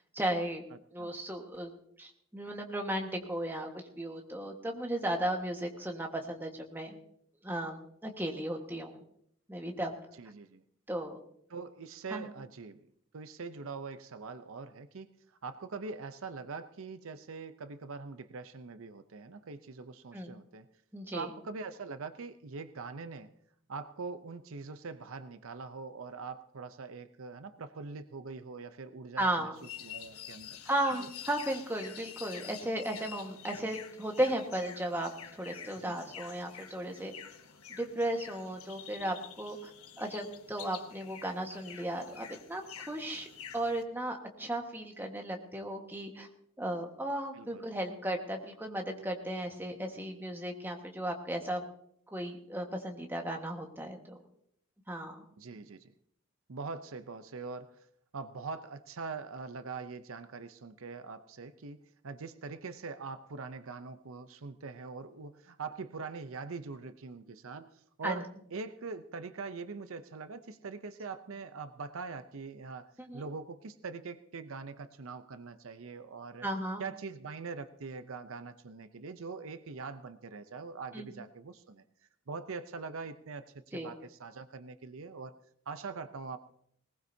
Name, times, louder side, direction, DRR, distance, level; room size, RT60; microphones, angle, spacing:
voice 1, 0.1-0.6 0.9-1.7 2.0-7.0 7.4-9.0 9.5-9.9 10.9-11.2 12.1-12.3 20.1-20.3 20.9-21.3 29.2-29.6 30.6-35.1 35.4-37.1 37.7-39.7 40.0-43.3 43.5-46.3 46.6-51.6 52.1-54.2 54.9-55.2 68.0-68.2 73.0-73.3 76.4-76.8 80.9-81.1 83.7-83.9, right 1 dB, 10° right, 2 dB, 1.5 m, -35 dB
voice 2, 10.2-10.6 11.5-12.8 13.1-15.1 15.4-20.7 21.1-23.3 23.7-29.5 29.8-30.6 31.0-31.1 35.7-36.1 47.3-47.6 55.4-55.9 56.5-57.8 58.1-67.7 68.0-76.5 76.8-81.8 82.3-85.3 85.7-86.4, right 4 dB, 65° right, 10 dB, 0.6 m, -43 dB
sound 1, 29.5-43.8, left 9 dB, 80° left, 1.1 m, -48 dB
20.0 x 18.5 x 2.7 m, 0.68 s
head